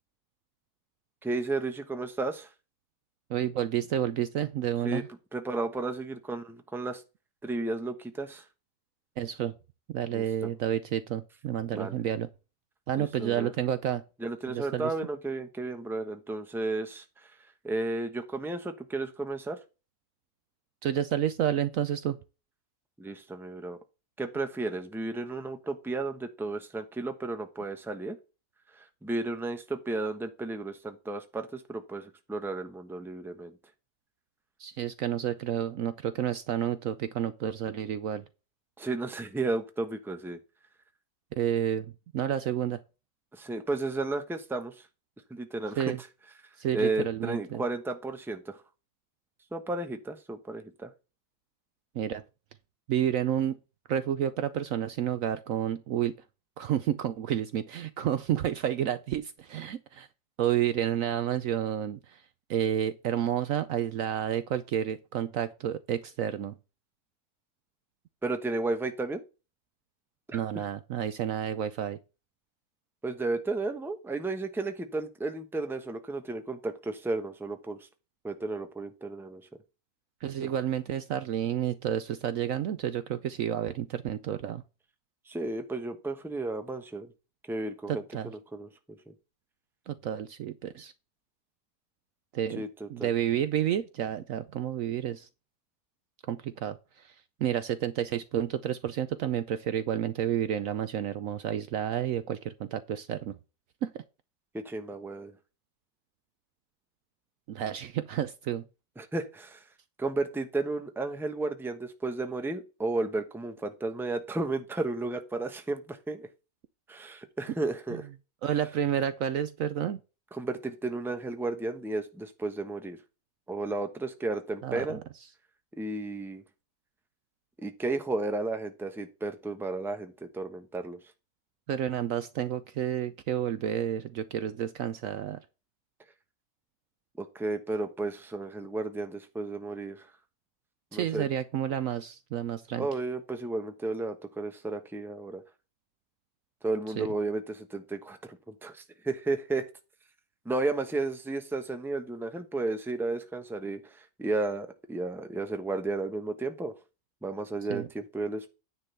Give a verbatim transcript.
¿Qué dice Richie? ¿Cómo estás? Uy, volviste, volviste de Sí, una. p- preparado para seguir con, con las trivias loquitas. Eso, dale, Listo, Davidcito, me mándalo, vale, envíalo. Ah, no, pues listo. yo ya lo Ya, tengo acá. ya lo tienes ¿Ya está ahorita. Ah, listo? bueno, qué bien, qué bien, brother. Entonces, eh, yo comienzo. ¿Tú quieres comenzar? ¿Tú ya estás listo? Dale entonces tú. Listo, mi bro. ¿Qué prefieres? ¿Vivir en una utopía donde todo es tranquilo pero no puedes salir? ¿Vivir en una distopía donde el peligro está en todas partes pero puedes explorar el mundo libremente? Sí, es que no sé, creo, no creo que no es tan utópico no poder salir igual. Sí, no sería utópico, sí. Eh, no, la segunda. Sí, pues esa es la que estamos, literalmente. Sí, sí, Eh, tre- literalmente. cuarenta por ciento. Son parejitas, son parejita. Mira, vivir en un refugio para personas sin hogar con Will, con, con Will Smith, con Wi-Fi gratis. O vivir en una mansión eh, hermosa, aislada de cualquier contacto externo. Pero tiene wifi también. No, nada, no dice nada de Wi-Fi. Pues debe tener, ¿no? Ahí no dice que le quita el, el internet, solo que no tiene contacto externo, solo por, puede tenerlo por internet, no sé. Pues igualmente Starlink y todo esto está llegando, entonces yo creo que sí va a haber internet en todo lado. Sí, pues yo preferiría mansión que vivir con gente que Total, no conozco, sí. total, sí, pues. Sí, De, de total. vivir, vivir, ya, ya como vivir es complicado. Mira, setenta y seis punto tres por ciento también prefiero igualmente vivir en la mansión hermosa, aislada y de cualquier contacto externo. Qué chimba, güey. Dale, vas tú. ¿Convertirte en un ángel guardián después de morir o volver como un fantasma y atormentar un lugar para siempre? O la primera, ¿cuál es, perdón? Convertirte en un ángel guardián y es después de morir. O la otra es quedarte en pena Ah, s- y, y que y joder a la gente así, perturbar a la gente, tormentarlos. pero en ambas tengo que, que volver. Yo quiero es descansar. Ok, pero pues ángel guardián después de morir. No Sí, sé. sería como la más, la más tranqui. Obvio, pues igualmente le va a tocar estar aquí ahora. Todo el mundo, Sí. obviamente, setenta y cuatro puntos. No, y además, si, es- si estás en nivel de un ángel, puedes ir a descansar y, y, a, y, a, y a ser guardián al mismo tiempo. Va más allá del Sí. tiempo y el espacio.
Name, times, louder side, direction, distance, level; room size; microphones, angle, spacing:
voice 1, 1.2-2.5 4.8-5.0 5.3-7.0 7.4-8.4 10.1-10.5 11.7-12.0 12.9-13.5 14.2-17.3 17.6-19.6 23.0-23.8 24.2-28.2 28.8-33.5 38.8-40.4 43.3-44.7 45.3-45.9 46.7-48.6 49.5-50.9 68.2-69.2 70.3-70.4 73.0-77.8 78.2-79.4 85.3-87.1 87.5-88.7 89.1-89.2 92.6-93.1 104.5-105.3 109.0-109.6 110.0-116.3 116.9-118.0 120.3-123.0 123.5-125.0 125.8-126.4 127.6-131.0 137.2-140.1 140.9-141.3 142.8-145.4 146.6-148.4 148.6-149.7 150.4-156.7 157.2-158.5, right 2 dB, ahead, 0.9 m, -33 dB
voice 2, 3.3-5.1 9.2-9.5 9.9-12.3 12.9-14.0 14.5-14.9 20.8-22.2 34.6-38.2 41.3-42.8 45.8-46.0 46.6-47.6 51.9-52.2 52.9-53.6 53.9-56.1 56.6-60.1 60.4-62.2 62.5-66.6 70.3-72.0 80.2-84.6 87.9-88.3 89.9-90.9 92.3-92.6 92.9-95.3 96.3-97.1 97.4-103.4 103.8-104.0 107.5-108.6 117.9-118.0 118.4-120.0 124.6-125.0 131.7-135.4 140.9-142.9 147.0-147.1 157.7-157.9, right 10 dB, 65° right, 0.9 m, -30 dB
9.8 x 3.8 x 6.7 m
omnidirectional pair, 1.7 m